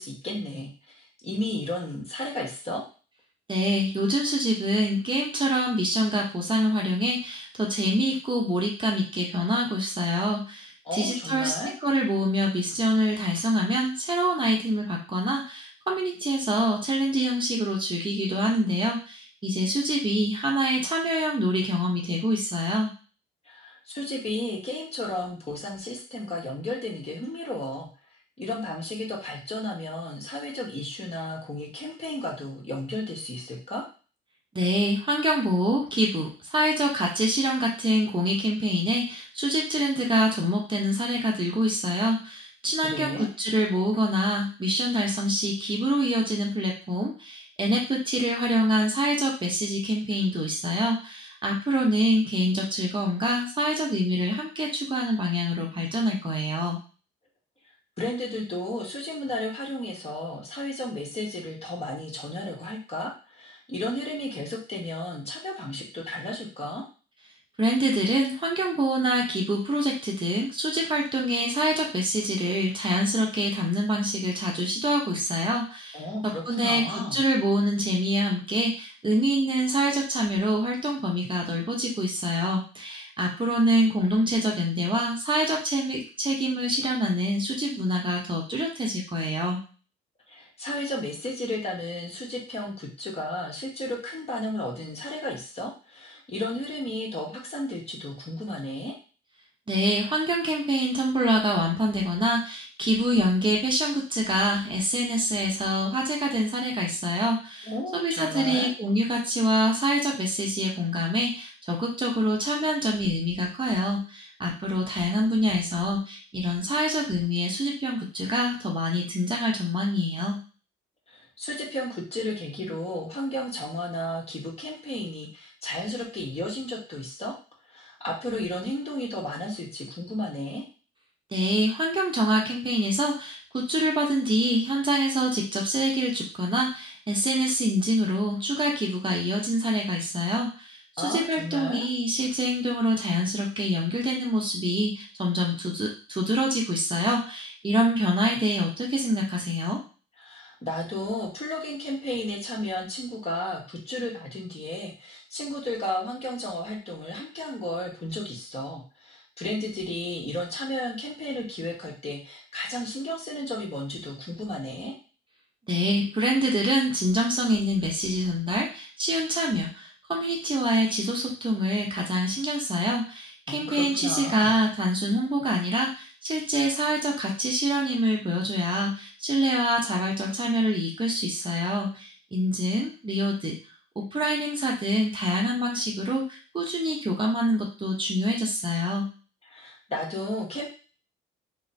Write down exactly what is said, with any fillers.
수 있겠네. 이미 이런 사례가 있어? 네, 요즘 수집은 게임처럼 미션과 보상을 활용해 더 재미있고 몰입감 있게 변화하고 있어요. 어, 디지털 정말? 스티커를 모으며 미션을 달성하면 새로운 아이템을 받거나 커뮤니티에서 챌린지 형식으로 즐기기도 하는데요. 이제 수집이 하나의 참여형 놀이 경험이 되고 있어요. 수집이 게임처럼 보상 시스템과 연결되는 게 흥미로워. 이런 방식이 더 발전하면 사회적 이슈나 공익 캠페인과도 연결될 수 있을까? 네, 환경보호, 기부, 사회적 가치 실현 같은 공익 캠페인에 수집 트렌드가 접목되는 사례가 늘고 있어요. 친환경 그래? 굿즈를 모으거나 미션 달성 시 기부로 이어지는 플랫폼, 엔에프티를 활용한 사회적 메시지 캠페인도 있어요. 앞으로는 개인적 즐거움과 사회적 의미를 함께 추구하는 방향으로 발전할 거예요. 브랜드들도 수직 문화를 활용해서 사회적 메시지를 더 많이 전하려고 할까? 이런 흐름이 계속되면 참여 방식도 달라질까? 브랜드들은 환경보호나 기부 프로젝트 등 수직 활동의 사회적 메시지를 자연스럽게 담는 방식을 자주 시도하고 있어요. 어, 덕분에 그렇구나. 굿즈를 모으는 재미와 함께 의미 있는 사회적 참여로 활동 범위가 넓어지고 있어요. 앞으로는 공동체적 연대와 사회적 책- 책임을 실현하는 수집 문화가 더 뚜렷해질 거예요. 사회적 메시지를 담은 수집형 굿즈가 실제로 큰 반응을 얻은 사례가 있어? 이런 흐름이 더 확산될지도 궁금하네. 네, 환경 캠페인 텀블러가 완판되거나 기부 연계 패션 굿즈가 에스엔에스에서 화제가 된 사례가 있어요. 어, 소비자들이 정말? 공유 가치와 사회적 메시지에 공감해 적극적으로 참여한 점이 의미가 커요. 앞으로 다양한 분야에서 이런 사회적 의미의 수집형 굿즈가 더 많이 등장할 전망이에요. 수집형 굿즈를 계기로 환경 정화나 기부 캠페인이 자연스럽게 이어진 적도 있어? 앞으로 이런 행동이 더 많아질지 궁금하네. 네, 환경 정화 캠페인에서 굿즈를 받은 뒤 현장에서 직접 쓰레기를 줍거나 에스엔에스 인증으로 추가 기부가 이어진 사례가 있어요. 수집 아, 정말? 활동이 실제 행동으로 자연스럽게 연결되는 모습이 점점 두드, 두드러지고 있어요. 이런 변화에 대해 어떻게 생각하세요? 나도 플로깅 캠페인에 참여한 친구가 굿즈를 받은 뒤에 친구들과 환경정화 활동을 함께 한 걸 본 적이 있어. 브랜드들이 이런 참여형 캠페인을 기획할 때 가장 신경 쓰는 점이 뭔지도 궁금하네. 네, 브랜드들은 진정성 있는 메시지 전달, 쉬운 참여, 커뮤니티와의 지속 소통을 가장 신경 써요. 아, 캠페인 그렇구나. 취지가 단순 홍보가 아니라 실제 사회적 가치 실현임을 보여줘야 신뢰와 자발적 참여를 이끌 수 있어요. 인증, 리워드, 오프라인 행사 등 다양한 방식으로 꾸준히 교감하는 것도 중요해졌어요. 나도 캠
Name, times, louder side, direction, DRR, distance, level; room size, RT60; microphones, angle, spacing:
voice 1, 0.0-2.8 10.9-11.7 23.4-27.9 28.4-33.8 42.8-43.3 58.0-66.8 75.9-77.2 90.3-98.9 107.6-108.7 121.1-127.3 127.7-130.6 141.0-141.9 150.2-164.9 173.5-174.5 189.5-190.7, left 1 dB, 30° left, -2 dB, 1.3 m, -33 dB
voice 2, 3.5-11.5 11.8-22.9 34.5-56.8 67.6-89.6 99.7-120.4 131.3-149.8 165.7-183.6 184.0-189.1, equal, 25° right, 0 dB, 0.9 m, -26 dB
3.1 x 2.1 x 4.1 m, 0.35 s
cardioid pair, 90°, 20 cm